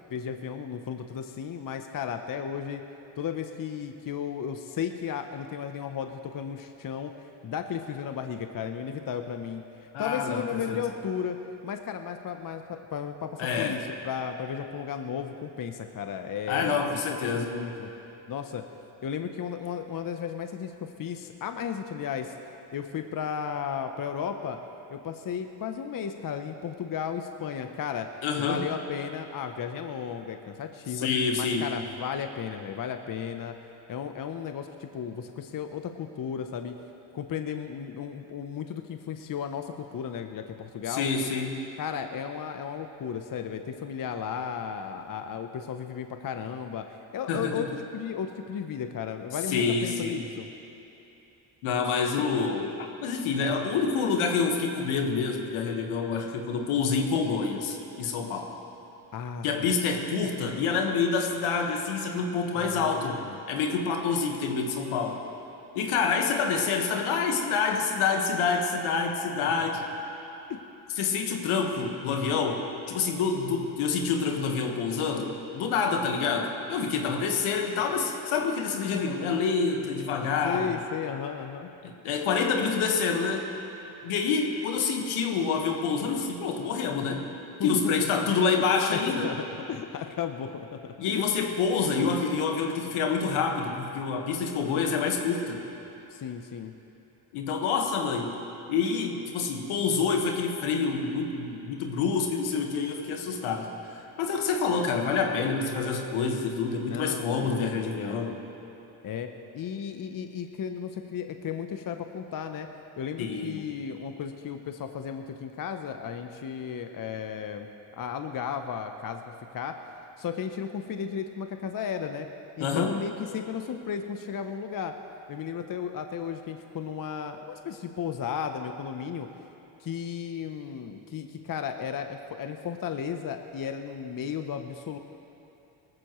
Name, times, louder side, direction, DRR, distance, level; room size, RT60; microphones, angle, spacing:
voice 1, 0.1-2.8 3.2-7.1 7.4-9.6 10.0-11.4 11.6-17.0 17.3-17.9 18.3-18.7 19.0-22.3 22.7-24.6 24.9-28.1 28.4-31.1 31.4-33.5 33.9-36.7 37.1-41.1 41.8-50.5 59.1-59.7 62.5-63.4 69.4-69.5 70.5-70.6 80.4-81.7 87.6-88.6 88.9-89.4 89.7-91.2 96.1-96.7 106.8-108.2 109.0-109.3 109.5-112.7 113.0-117.7 117.9-119.8 120.2-122.3 122.6-124.9 125.3-129.3 129.8-135.0, left 7 dB, 40° left, 7 dB, 0.8 m, -34 dB
voice 2, 9.9-10.8 13.4-13.8 16.5-17.6 28.2-28.6 30.9-31.7 40.8-41.6 47.3-47.6 49.5-50.2 51.6-58.5 59.4-63.2 63.5-65.2 65.7-69.8 71.0-80.8 81.8-83.5 84.0-87.3 87.6-89.4 91.0-95.6 97.3-98.3 98.7-108.4 113.2-113.6 122.6-123.0, left 5 dB, 80° left, 3 dB, 1.6 m, -27 dB
18.5 x 14.0 x 3.1 m, 2.9 s
supercardioid pair, 70°, 50 cm